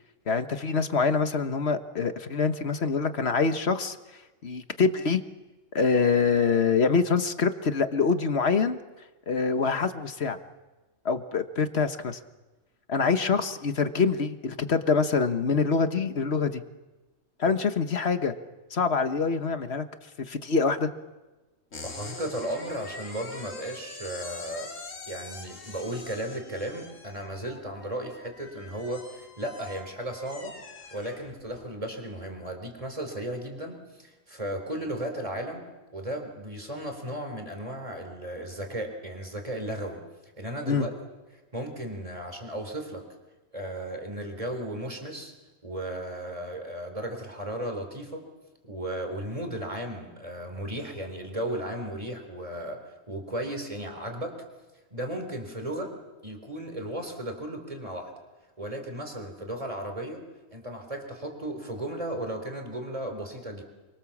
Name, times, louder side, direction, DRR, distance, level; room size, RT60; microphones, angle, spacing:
voice 1, 0.3-4.0 4.4-5.2 5.7-8.8 9.3-10.4 11.0-12.2 12.9-16.6 17.4-18.3 18.7-19.8 20.3-20.9 40.7-40.9, left 5 dB, 50° left, 9 dB, 1.5 m, -25 dB
sound 1, 21.7-31.7, left 3 dB, 70° left, 2.4 m, -44 dB
voice 2, 21.8-24.7 25.1-30.5 30.9-40.0 40.4-40.9 41.5-43.1 43.5-45.3 45.6-48.2 48.7-52.8 53.1-54.4 54.9-55.9 56.2-58.1 58.6-60.2 60.5-63.6, right 1 dB, 25° right, 4 dB, 4.1 m, -35 dB
28.5 x 23.5 x 7.3 m, 1.2 s
omnidirectional pair, 1.4 m